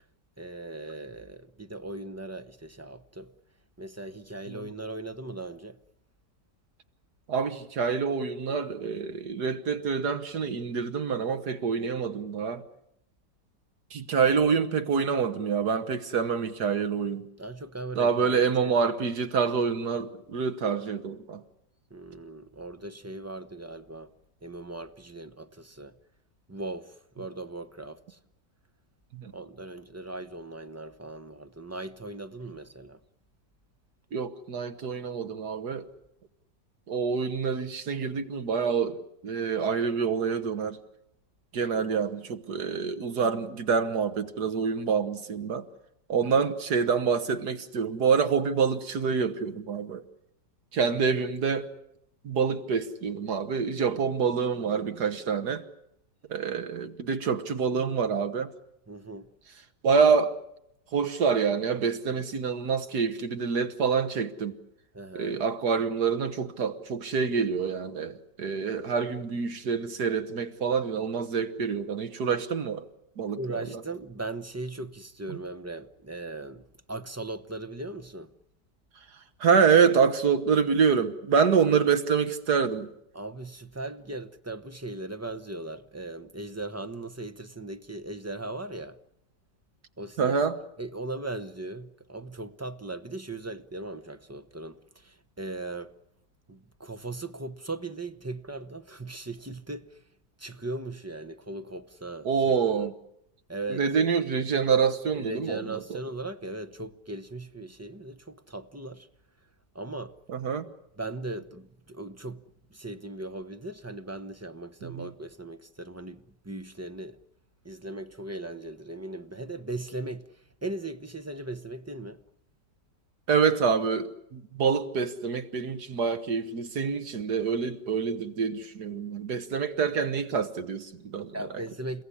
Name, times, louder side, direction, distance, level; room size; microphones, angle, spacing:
voice 1, 0.4-3.3 3.8-5.8 17.4-18.7 21.9-24.1 24.4-25.9 26.5-28.2 29.3-33.0 46.3-46.5 51.0-51.2 58.9-59.3 64.9-65.4 73.3-78.3 83.1-89.0 90.0-90.4 90.8-95.9 96.5-100.0 100.4-102.6 103.5-103.8 105.1-109.1 109.7-110.1 111.0-112.4 112.7-117.2 117.6-122.2 131.3-132.0, right 2 dB, 10° right, 0.8 m, -38 dB
voice 2, 7.3-12.6 13.9-17.2 18.0-21.4 29.1-29.3 34.1-35.9 36.9-39.0 39.2-40.8 41.5-45.6 46.1-50.0 50.7-51.7 52.2-55.6 56.3-58.5 59.8-60.4 60.9-64.5 65.2-72.9 73.2-73.4 79.4-82.9 90.2-90.5 102.3-102.9 103.7-105.6 105.9-106.0 110.3-110.7 114.8-115.1 123.3-131.4, right 6 dB, 70° right, 1.9 m, -26 dB
30.0 x 16.5 x 10.0 m
omnidirectional pair, 1.8 m